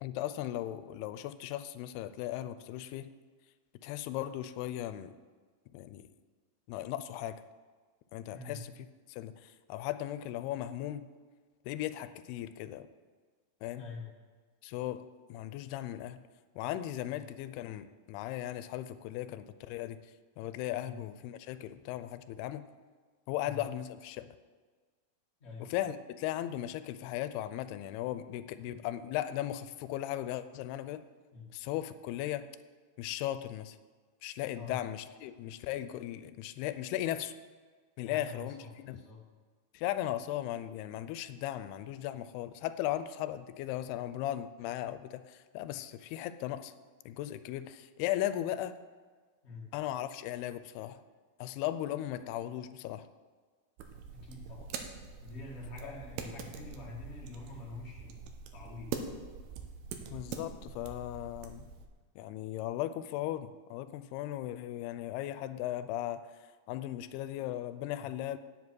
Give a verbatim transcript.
انت اصلا لو لو شفت شخص مثلا تلاقي اهله ما بيسألوش فيه، بتحسه برضو شوية م- يعني نا- ناقصه حاجة. يعني انت هتحس مم. فيه سنة. او حتى ممكن لو هو مهموم تلاقيه بيضحك كتير كده، فاهم؟ ايوه. بس هو ما عندوش دعم من اهله. وعندي زمايل كتير كانوا معايا، يعني اصحابي في الكلية كانوا بالطريقة دي. لو تلاقي اهله مم. في مشاكل وبتاع ومحدش بيدعمه، هو قاعد لوحده مم. مثلا في الشقة. ايوه. وفعلا بتلاقي عنده مشاكل في حياته عامة، يعني هو بيك- بيبقى لا دمه خفيف وكل حاجة بيهزر معانا كده. مم. بس هو في الكلية مش شاطر مثلا، مش لاقي الدعم، اه. مش لاقي مش لاقي الج- مش لاقي مش لاقي نفسه. من في حاجة الآخر هو مش ناقصاه لاقي نفسه. بالظبط. في حاجة ناقصاه، ما عن- يعني ما عندوش الدعم، ما عندوش دعم خالص. حتى لو عنده صحاب قد كده مثلا أو بنقعد معاه أو بتاع، لا بس في حتة ناقصة، الجزء الكبير. إيه علاجه بقى؟ مم. أنا ما أعرفش إيه علاجه بصراحة. أصل الأب والأم ما يتعوضوش بصراحة. اكيد طبعا. دي الحاجه الحاجتين الوحيدين اللي هم مالهمش تعويض. بالظبط. ف يعني الله يكون في عونه، الله يكون في عونه. يعني اي حد يبقى عنده المشكله دي ربنا يحلها له.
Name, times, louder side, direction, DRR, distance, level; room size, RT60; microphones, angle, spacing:
voice 1, 0.0-3.1 3.8-5.1 5.7-6.1 6.7-7.4 8.1-8.7 9.1-11.1 11.7-12.9 13.6-13.9 14.6-15.0 15.3-16.2 16.6-20.0 20.4-22.7 23.3-24.4 25.6-31.0 31.5-32.5 33.0-33.8 34.2-37.3 38.0-39.0 39.7-46.7 47.1-48.8 49.7-51.0 51.4-53.1 55.8-56.0 60.1-61.7 62.2-66.2 66.7-68.4, left 13 dB, 90° left, 12 dB, 2.6 m, -37 dB
voice 2, 8.3-8.6 13.7-14.1 17.1-17.2 20.8-21.0 23.4-23.6 25.4-25.7 28.6-28.8 31.3-31.5 34.5-34.8 38.0-39.2 49.4-49.7 54.1-54.7 55.2-58.2 58.5-59.0 68.0-68.1, left 3 dB, 25° left, -4 dB, 1.5 m, -46 dB
sound 1, 53.8-61.9, right 6 dB, 85° right, 2.8 m, -44 dB
9.5 x 7.6 x 6.2 m, 1.5 s
omnidirectional pair, 4.5 m